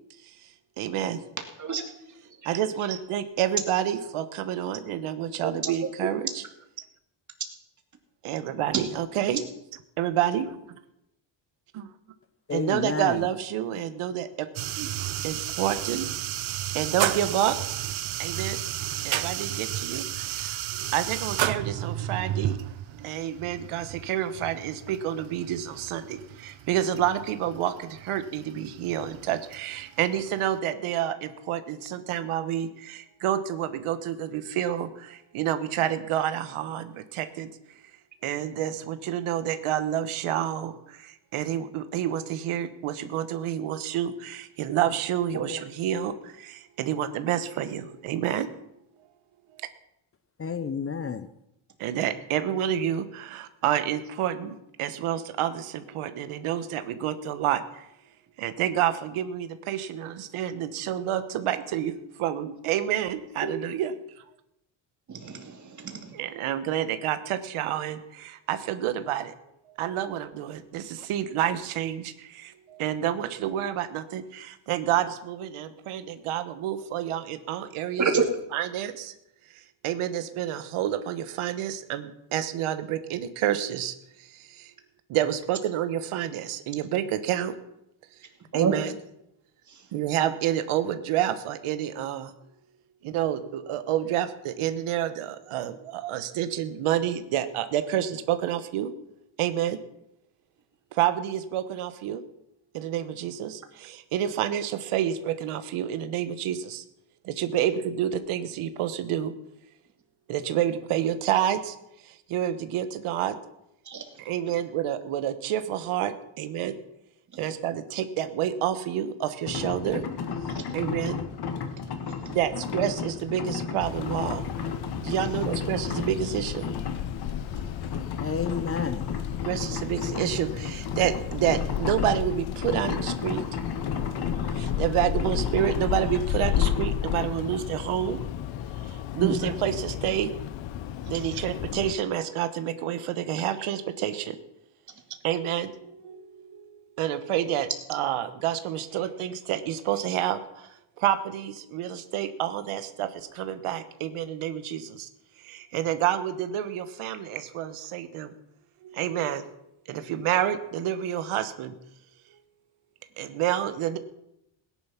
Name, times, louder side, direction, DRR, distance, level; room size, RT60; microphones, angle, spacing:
voice 1, 0.8-1.2 2.5-6.4 8.2-9.4 10.0-10.5 11.7-11.9 12.5-14.3 14.8-14.9 15.2-16.1 16.7-17.5 18.2-18.6 19.0-20.0 20.4-20.5 20.9-22.6 23.0-26.2 26.4-27.7 28.0-34.9 35.3-37.5 38.2-40.7 41.3-46.1 46.8-48.5 51.8-57.6 58.4-63.9 66.1-69.3 69.8-72.1 72.7-78.2 78.5-79.1 79.8-83.9 85.1-87.5 88.5-88.9 89.9-92.3 93.0-98.9 99.4-99.8 101.0-102.2 102.7-106.8 107.3-109.3 110.3-111.7 112.3-113.3 114.2-116.7 117.4-120.0 120.7-121.2 122.3-124.4 125.0-126.7 129.5-133.4 134.6-138.2 139.1-140.3 141.1-144.3 145.2-145.7 146.0-146.2 147.0-150.4 151.0-153.1 153.4-154.9 155.5-158.3 158.8-159.4 159.9-161.7 163.2-164.0, right 11 dB, 90° right, 10 dB, 1.3 m, -28 dB
voice 2, 5.4-5.7 45.3-45.5 63.4-63.5 65.1-66.1 78.0-78.2 88.5-88.7 113.9-114.0 120.5-120.6 122.0-122.4 127.5-127.6 139.2-139.3, right 6 dB, 35° right, 4 dB, 2.4 m, -28 dB
voice 3, 12.5-13.2 50.4-51.3 128.2-129.1, left 6 dB, 30° left, 13 dB, 0.7 m, -30 dB
sound 1, 14.6-30.6, right 13 dB, 70° right, 1.0 m, -33 dB
sound 2, 119.5-137.6, left 6 dB, 50° left, 1.7 m, -34 dB
sound 3, 123.8-141.9, left 11 dB, 65° left, 0.8 m, -33 dB
17.0 x 10.5 x 5.8 m, 0.83 s
cardioid pair, 130°, 49 cm